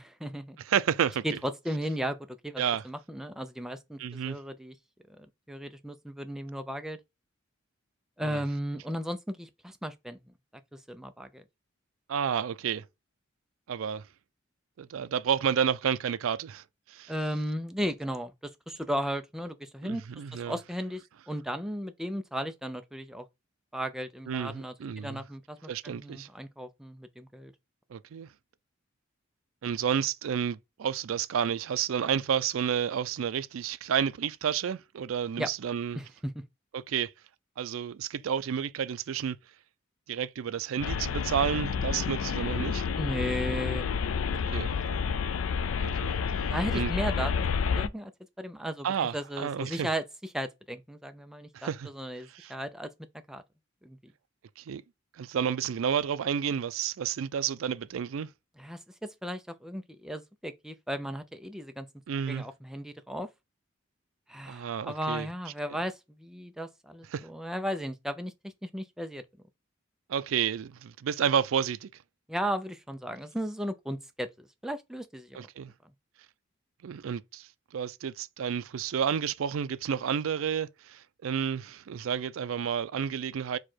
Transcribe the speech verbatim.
Ich gehe Okay. trotzdem hin, ja gut, okay, was willst du Ja. machen, ne? Also, die meisten Mhm. Friseure, die ich, äh, theoretisch nutzen würde, nehmen nur Bargeld. Mhm. Ähm, und ansonsten gehe ich Plasma spenden. Da kriegst du immer Bargeld. Ah, okay. Aber da da da braucht man dann auch dann keine Karte. Ähm, ne, genau. Das kriegst du da halt, ne? Du gehst da hin, kriegst Mhm, das ja. ausgehändigt und dann mit dem zahle ich dann natürlich auch Bargeld im Laden. Mhm, Also, ich gehe dann mhm. nach dem Plasmaspenden Verständlich. einkaufen mit dem Geld. Okay. Und sonst, ähm, brauchst du das gar nicht. Hast du dann einfach so 'ne auch so 'ne richtig kleine Brieftasche oder Ja. nimmst du dann okay. Also, es gibt ja auch die Möglichkeit inzwischen direkt über das Handy zu bezahlen. Das nutzt du dann noch nicht? Ne. Okay. Okay. Da hätte ich Und mehr Datenschutzbedenken als jetzt bei dem also, Ah, beziehungsweise ah, so okay. Sicherheits Sicherheitsbedenken, sagen wir mal, nicht Datenschutz, sondern eher Sicherheit als mit 'ner Karte irgendwie. Okay. Kannst du da noch 'n bisschen genauer drauf eingehen? Was was sind da so deine Bedenken? Ja, es ist jetzt vielleicht auch irgendwie eher subjektiv, weil man hat ja eh diese ganzen Zugänge Mhm. aufm Handy drauf. Ah, Aber okay, ja, wer verstehe. weiß, wie das alles so ja, weiß ich nicht. Da bin ich technisch nicht versiert genug. Okay, d du bist einfach vorsichtig. Ja, würde ich schon sagen. Das ist so 'ne Grundskepsis. Vielleicht löst die sich auch Okay. irgendwann. Hm, und du hast jetzt deinen Friseur angesprochen. Gibt's noch andere, ähm, ich sage jetzt einfach mal Angelegenheit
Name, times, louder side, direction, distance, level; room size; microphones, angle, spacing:
voice 1, 0.0-0.6 1.2-4.0 4.2-4.7 5.1-7.0 8.2-10.2 10.7-11.4 17.1-20.0 20.3-23.3 23.7-27.5 35.4-35.5 35.9-36.4 43.0-44.0 46.5-47.3 47.7-48.1 48.4-48.9 49.1-50.0 50.3-52.9 53.3-53.4 53.8-54.1 58.6-61.9 62.3-63.3 64.3-69.2 72.3-75.4, equal, ahead, 0.4 m, -35 dB
voice 2, 0.6-1.2 2.6-2.8 4.0-4.4 8.2-8.4 12.1-12.8 13.7-14.0 14.8-16.6 16.9-17.1 19.8-20.5 24.3-25.2 25.7-26.3 27.9-28.3 29.6-36.0 36.7-37.1 37.6-39.4 40.1-42.9 44.3-45.0 45.8-46.2 46.7-46.9 48.8-49.9 51.5-51.9 52.3-52.5 54.6-54.8 55.2-58.3 62.1-62.4 64.5-65.3 65.7-65.8 67.1-67.3 70.1-71.9 75.3-75.7 76.8-77.5 77.7-83.6, right 8 dB, 85° right, 0.4 m, -30 dB
sound 1, 40.8-47.9, left 6 dB, 80° left, 0.4 m, -29 dB
4.7 x 2.3 x 4.3 m
head